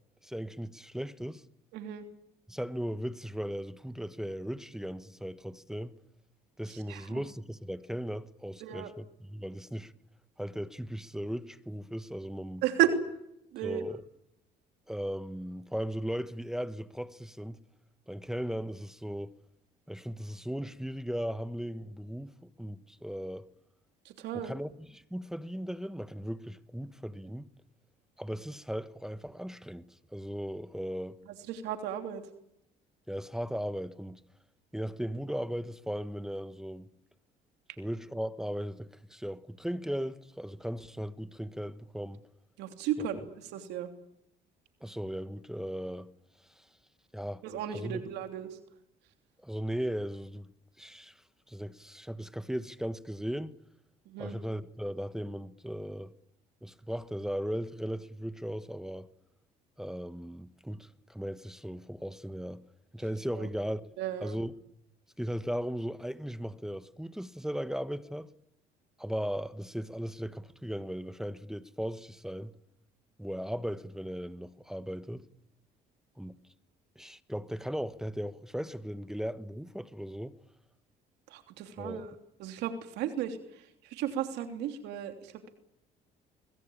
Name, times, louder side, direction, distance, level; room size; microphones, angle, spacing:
voice 1, 0.2-1.4 2.5-5.9 6.6-9.9 10.4-12.6 13.6-14.0 14.9-17.6 18.1-19.3 19.9-23.5 24.3-27.5 28.2-29.9 30.1-31.2 33.1-34.2 34.7-36.9 37.8-42.2 44.8-46.1 46.6-46.7 47.1-47.4 47.7-48.0 49.4-50.5 50.8-51.2 51.5-53.6 54.2-56.1 56.6-59.1 59.8-62.6 62.9-63.8 64.2-64.5 65.2-68.3 69.0-72.5 73.2-75.2 76.2-76.4 77.0-80.4 81.8-82.1, equal, 5° right, 1.2 m, -37 dB
voice 2, 1.7-2.0 6.7-7.2 8.6-8.9 12.6-12.9 13.5-13.9 24.0-24.5 31.5-32.3 42.6-43.9 47.4-48.6 54.1-54.4 63.4-63.5 64.0-64.4 81.3-82.1 82.4-85.5, right 10 dB, 90° right, 3.1 m, -34 dB
24.0 x 21.5 x 8.7 m
cardioid pair, 110°, 17 cm